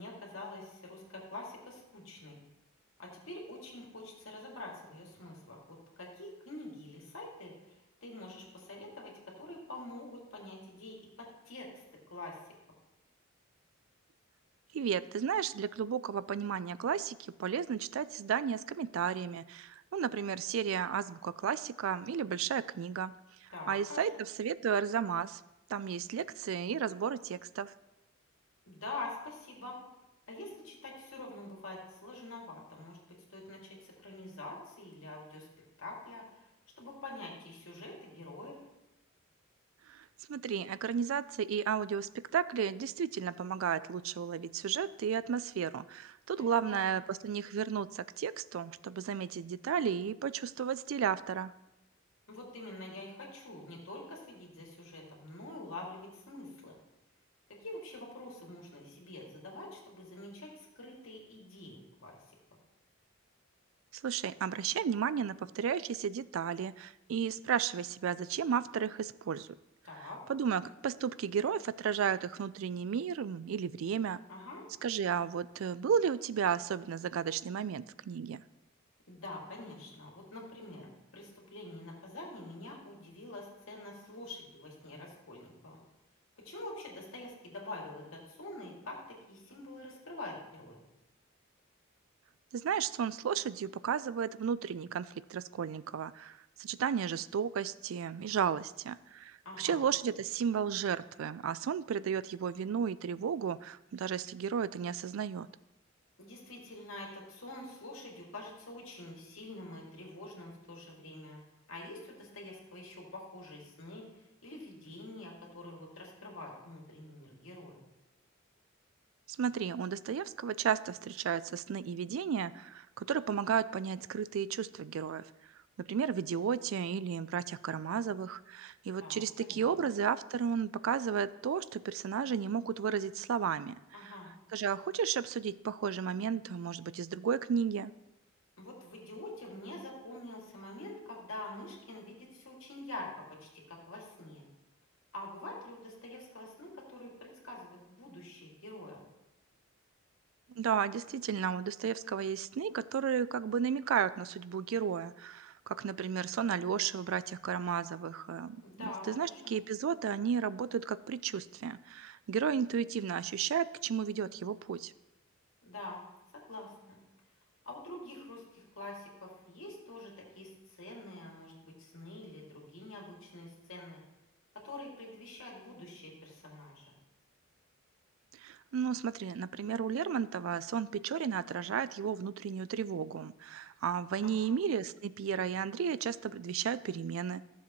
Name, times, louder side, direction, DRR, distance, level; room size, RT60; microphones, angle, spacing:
voice 1, 0.0-2.4 3.0-11.8 12.1-12.4 23.5-24.0 28.7-29.8 30.3-35.5 35.8-36.4 36.8-38.6 46.4-46.9 52.3-56.8 57.5-62.3 69.8-70.2 74.3-74.6 79.1-85.8 86.4-90.8 99.4-99.8 106.2-111.4 111.7-117.8 129.0-129.9 133.9-134.3 138.6-144.4 145.1-149.0 158.6-159.5 165.6-166.0 166.5-167.0 167.6-174.0 174.6-176.9 184.2-184.5, left 2 dB, 85° left, -2 dB, 2.4 m, -46 dB
voice 2, 14.7-23.1 23.4-24.1 24.4-25.4 25.7-27.7 39.9-51.5 64.0-69.5 70.3-74.2 74.8-78.4 92.5-105.5 119.3-125.2 125.8-133.8 134.0-134.1 134.5-137.9 150.6-164.9 178.3-187.4, right 7 dB, 80° right, 17 dB, 0.4 m, -33 dB
14.0 x 7.2 x 3.1 m, 0.93 s
head